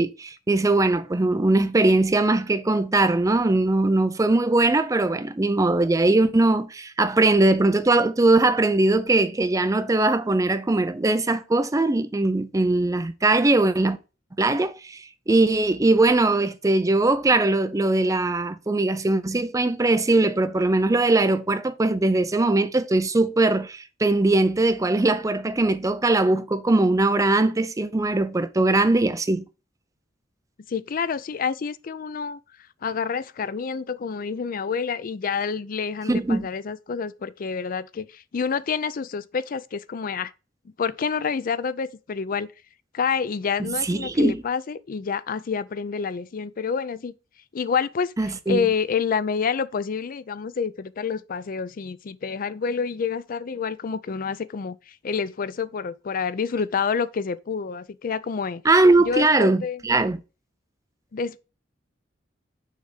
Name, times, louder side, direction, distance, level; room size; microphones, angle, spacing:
voice 1, 0.0-14.0 14.4-29.4 36.1-36.5 43.6-44.4 48.2-48.7 58.6-60.2, right 2 dB, 15° right, 0.5 m, -21 dB
voice 2, 30.7-32.4 32.8-40.3 40.8-42.5 42.9-47.1 47.5-58.6 59.0-59.8 61.1-61.4, left 6 dB, 50° left, 0.4 m, -28 dB
6.5 x 3.4 x 4.9 m
head